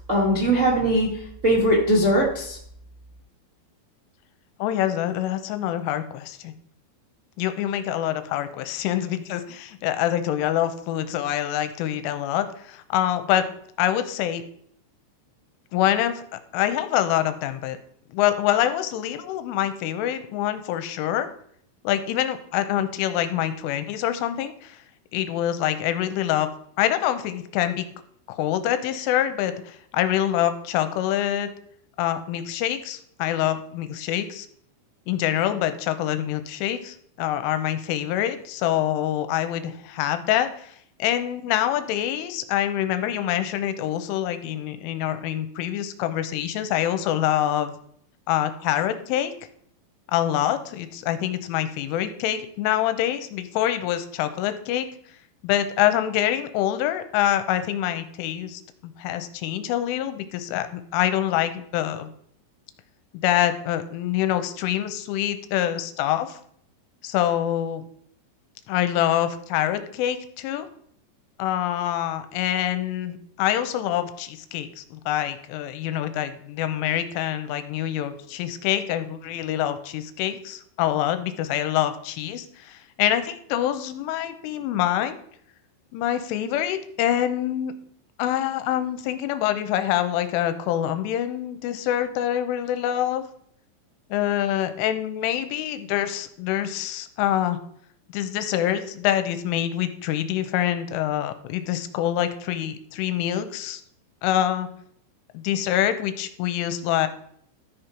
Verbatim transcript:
Um, do you have any favorite desserts? Oh yes, that, that's another hard question. You you make a lot of hard questions because, uh, as I told you, I love food, so I like to eat a lot. Uh, but I would say one of I have a lot of them, but well, while I was little, my favorite one for sure, like even u- until like my twenties or something, it was like I really love. I don't know if it can be c- called a dessert, but I really love chocolate uh, milkshakes. I love milkshakes in general, but chocolate milkshakes are, are my favorite. So I would have that. And nowadays, I remember you mentioned it also, like in in our in previous conversations. I also love uh, carrot cake a lot. It's I think it's my favorite cake nowadays. Before it was chocolate cake, but as I'm getting older, uh, I think my taste has changed a little because uh, I don't like the that uh, you know extreme sweet uh, stuff. So I love carrot cake too. Uh, and I also love cheesecakes, like uh, you know, like the American, like New York cheesecake. I really love cheesecakes a lot because I love cheese, and I think those might be mine, my favorite. And I, I'm thinking about if I have like a Colombian dessert that I really love. Uh, and maybe there's there's uh this dessert that is made with three different uh it is called like three three milks uh dessert which we use like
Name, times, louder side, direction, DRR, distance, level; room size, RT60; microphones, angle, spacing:
voice 1, 0.1-1.1 1.4-2.6, right 1 dB, 50° right, -4 dB, 0.9 m, -20 dB
voice 2, 4.6-6.5 7.4-13.5 13.8-14.4 15.7-16.2 16.5-17.8 18.1-21.3 21.8-24.8 25.1-26.5 26.8-27.9 28.3-31.5 32.0-34.5 35.1-47.8 48.3-49.3 50.1-54.9 55.4-62.1 63.2-66.4 67.0-67.8 68.7-70.7 71.4-85.2 85.9-87.7 88.2-93.3 94.1-97.6 98.1-103.8 104.2-104.7 105.3-107.1, left 11 dB, 85° left, 10 dB, 3.2 m, -25 dB
13.5 x 4.5 x 5.1 m, 0.65 s
omnidirectional pair, 5.7 m